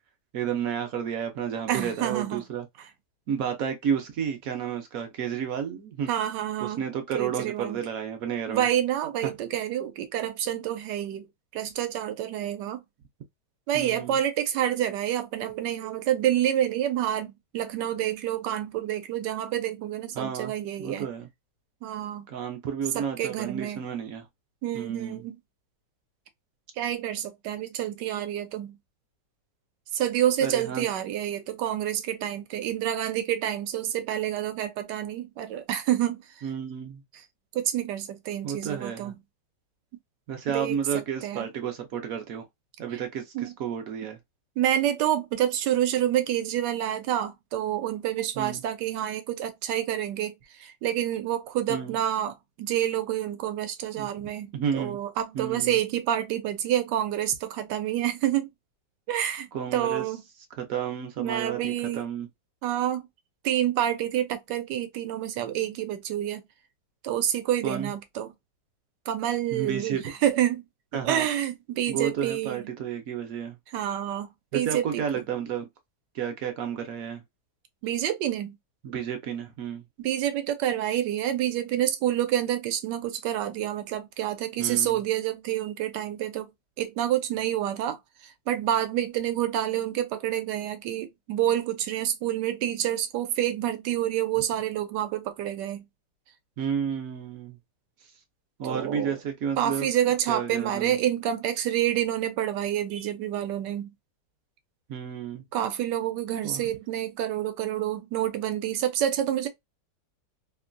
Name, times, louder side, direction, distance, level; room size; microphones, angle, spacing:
voice 1, 0.3-2.7 3.3-6.1 6.6-8.7 9.2-9.3 13.7-14.2 20.2-20.5 20.8-21.3 22.3-24.3 24.7-25.2 30.4-30.9 36.4-37.0 38.4-39.2 40.3-42.5 42.8-44.2 48.4-48.6 51.7-52.0 54.0-54.1 54.5-55.0 55.3-55.8 59.5-60.0 60.6-62.3 67.6-67.9 69.5-70.0 70.9-71.3 71.9-73.6 74.5-75.7 76.1-77.2 78.8-79.8 84.6-85.0 96.6-97.6 98.6-100.9 104.9-105.4 106.4-106.6, right 8 dB, 65° right, 1.0 m, -31 dB
voice 2, 1.7-2.4 6.1-6.8 7.1-7.8 8.5-11.2 11.5-12.8 13.7-21.1 21.8-22.2 22.9-23.8 24.6-25.4 26.8-28.8 29.9-36.2 37.5-39.2 40.5-41.5 43.3-43.5 44.6-50.3 50.6-58.5 59.1-60.2 61.2-62.0 62.6-63.1 63.4-66.4 67.0-68.3 69.1-70.6 71.0-72.7 73.7-75.2 77.8-78.6 80.0-86.5 86.8-88.0 88.2-95.8 98.6-99.1 99.6-103.9 105.5-109.5, right 11 dB, 85° right, 1.3 m, -28 dB
3.0 x 2.5 x 2.5 m
omnidirectional pair, 1.8 m